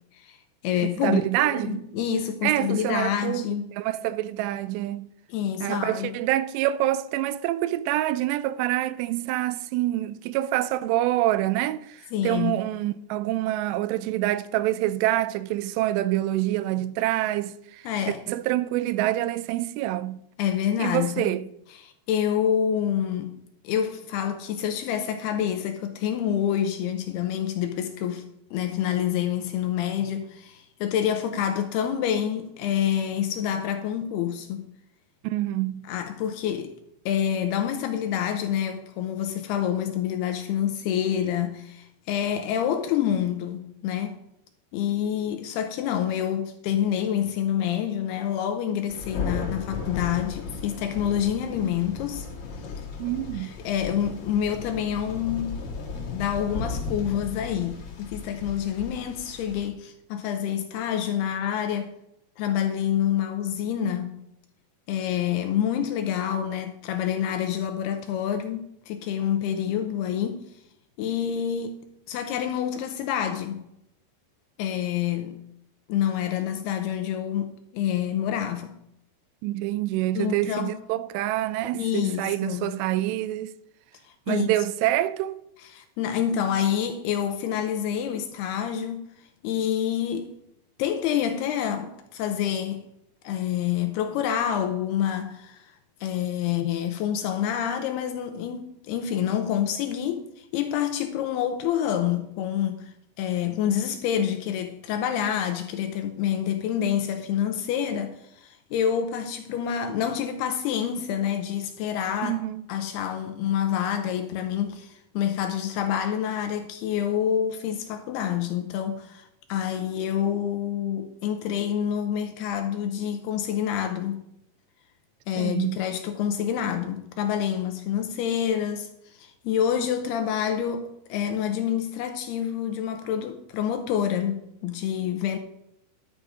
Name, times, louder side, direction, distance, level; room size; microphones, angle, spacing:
voice 1, 0.1-3.7 5.3-6.1 12.1-12.7 17.9-18.4 20.4-21.3 21.8-23.4 23.6-28.2 28.5-34.7 35.9-36.8 37.1-44.2 44.7-52.3 53.4-55.6 56.1-61.9 62.4-64.2 64.9-70.5 71.0-73.6 74.6-75.4 75.9-78.7 80.2-80.8 81.7-82.7 84.3-84.5 85.7-89.1 89.4-90.3 90.8-92.8 93.2-95.7 96.0-112.4 112.7-124.2 125.3-135.4, left 9 dB, 80° left, 2.6 m, -27 dB
voice 2, 1.0-1.8 2.4-5.1 5.6-20.2 20.8-21.5 35.2-35.9 53.0-53.6 79.4-83.5 84.3-85.4 112.2-112.7 125.4-125.8, right 14 dB, 90° right, 2.7 m, -26 dB
Thunder, 48.9-59.7, left 4 dB, 45° left, 2.2 m, -36 dB
11.5 x 7.6 x 4.8 m
omnidirectional pair, 4.8 m